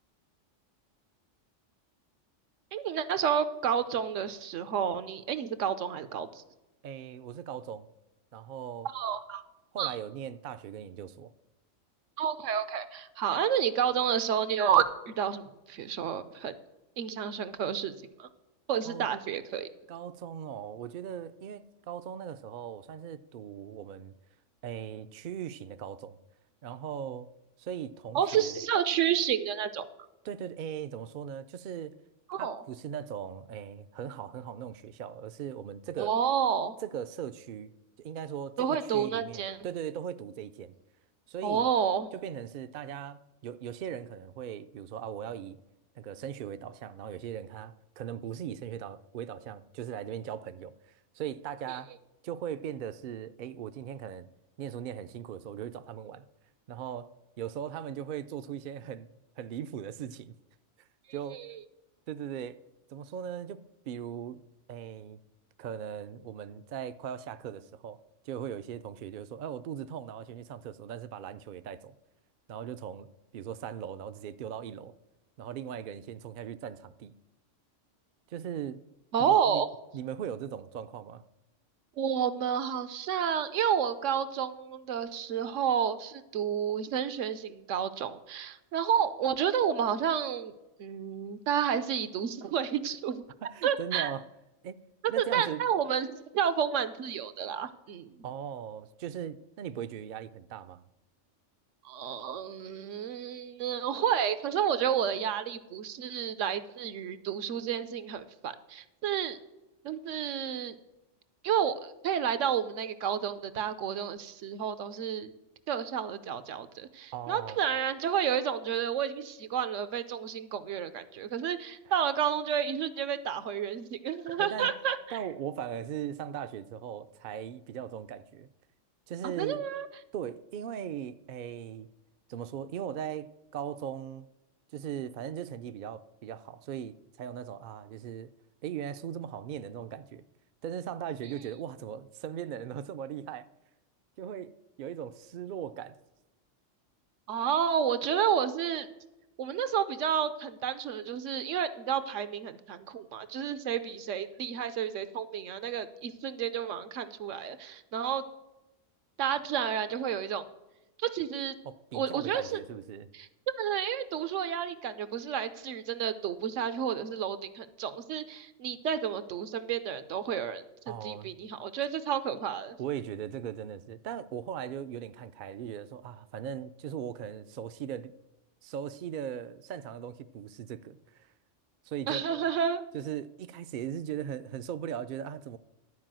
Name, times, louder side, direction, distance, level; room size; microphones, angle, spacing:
voice 1, 2.7-6.4 8.8-9.4 9.8-10.0 12.2-16.6 17.0-18.3 18.7-19.7 28.1-29.9 32.3-32.6 36.0-36.7 38.6-39.6 41.4-42.1 51.7-51.8 61.3-61.6 79.1-79.7 82.0-90.5 90.8-93.2 93.6-94.1 95.2-98.2 101.8-109.4 109.8-110.7 111.4-115.3 115.7-125.2 129.2-129.9 147.3-148.9 149.4-158.2 159.2-160.5 161.0-161.5 161.9-162.6 163.1-163.3 163.6-172.8 182.1-182.8, right 8 dB, 80° right, 1.1 m, -30 dB
voice 2, 6.8-7.9 8.3-8.9 9.7-11.3 18.8-19.1 19.9-24.2 24.6-26.2 26.6-27.3 27.6-28.6 30.2-32.0 32.4-36.2 36.8-37.7 38.0-40.7 41.3-41.7 42.1-45.6 46.0-50.7 51.1-51.9 52.2-54.3 54.6-56.3 56.7-57.1 57.4-60.3 61.1-61.4 62.1-62.6 62.9-64.4 64.7-65.2 65.6-68.0 68.3-71.9 72.5-73.1 73.3-74.9 75.4-77.1 78.3-78.8 79.2-79.6 79.9-81.2 93.5-94.2 94.6-94.8 95.1-95.6 98.2-100.8 117.1-117.6 124.4-124.7 125.1-128.5 129.1-129.6 130.1-131.9 132.3-133.3 133.5-134.3 134.7-138.3 138.6-140.2 140.6-143.5 144.2-145.9 161.6-163.1 170.9-171.3 172.8-178.1 178.6-181.2 181.9-182.4 182.9-185.6, right 9 dB, 60° right, 0.5 m, -39 dB
12.0 x 4.8 x 7.5 m
omnidirectional pair, 1.3 m